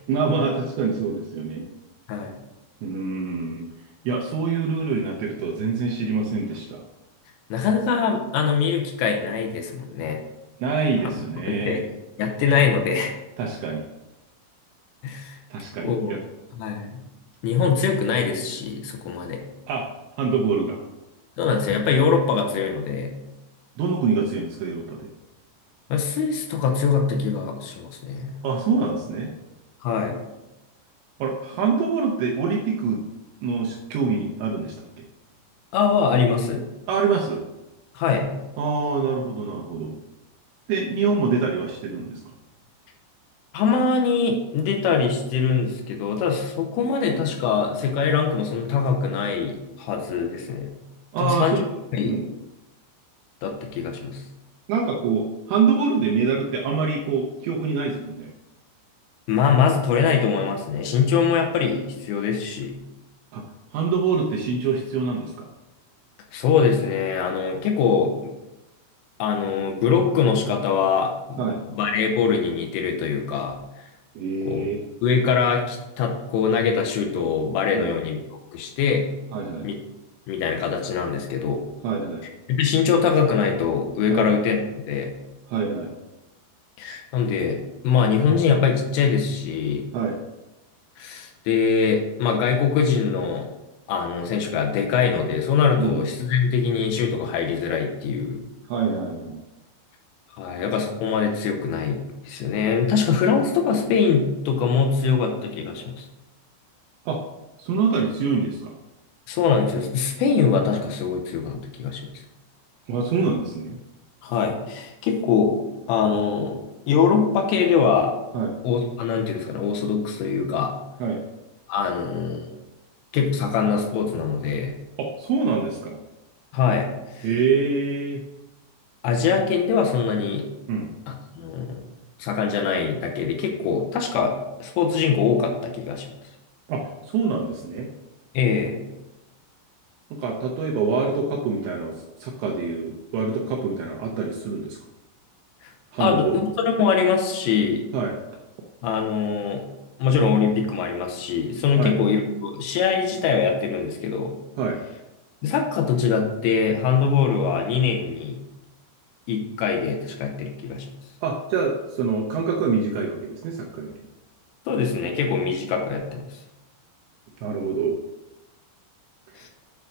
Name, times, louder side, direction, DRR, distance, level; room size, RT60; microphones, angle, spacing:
voice 1, 0.1-1.7 2.8-3.7 4.0-6.8 10.6-11.8 13.4-13.9 15.5-16.2 19.7-19.9 20.2-20.8 23.8-25.1 28.4-29.3 31.2-33.0 33.4-35.1 36.9-37.4 38.6-40.0 40.7-42.2 51.1-51.7 52.1-52.3 54.7-58.3 63.3-63.4 63.7-65.5 71.4-71.6 74.2-74.8 77.7-77.9 79.3-79.7 81.8-82.3 84.1-84.3 85.5-85.9 89.9-90.2 95.8-96.0 98.7-99.4 107.1-107.2 107.6-108.8 112.9-113.8 118.3-118.6 121.0-121.2 125.0-126.0 127.2-128.2 130.7-130.9 136.7-137.9 140.2-144.8 145.9-146.4 147.9-148.2 151.8-151.9 154.6-154.8 161.2-163.9 167.4-168.0 169.4-169.5, right 5 dB, 80° right, -1 dB, 2.6 m, -25 dB
voice 2, 7.5-10.2 11.0-11.1 11.5-11.8 12.2-13.1 15.0-15.4 15.8-16.2 16.5-17.0 17.4-19.4 21.4-23.1 25.9-28.4 29.8-30.2 35.7-36.6 37.9-38.3 43.5-50.7 51.2-51.6 51.9-52.2 53.4-54.2 59.3-62.8 66.3-68.3 69.2-71.5 71.8-73.6 74.5-74.6 75.0-79.1 79.6-79.8 80.3-81.6 82.5-85.1 86.8-89.9 91.0-93.5 93.9-98.4 100.4-106.1 109.3-112.2 114.2-115.6 115.9-116.6 116.9-118.1 118.6-120.8 121.7-122.6 123.1-124.7 126.5-127.3 129.0-130.5 131.1-131.9 132.2-136.1 138.3-138.8 145.6-145.7 146.0-147.9 148.8-149.7 150.0-154.3 155.4-158.4 159.3-160.9 164.7-166.3 169.4-169.5, left 6 dB, 85° left, 2 dB, 3.3 m, -23 dB
8.4 x 4.5 x 5.2 m, 0.97 s
omnidirectional pair, 5.9 m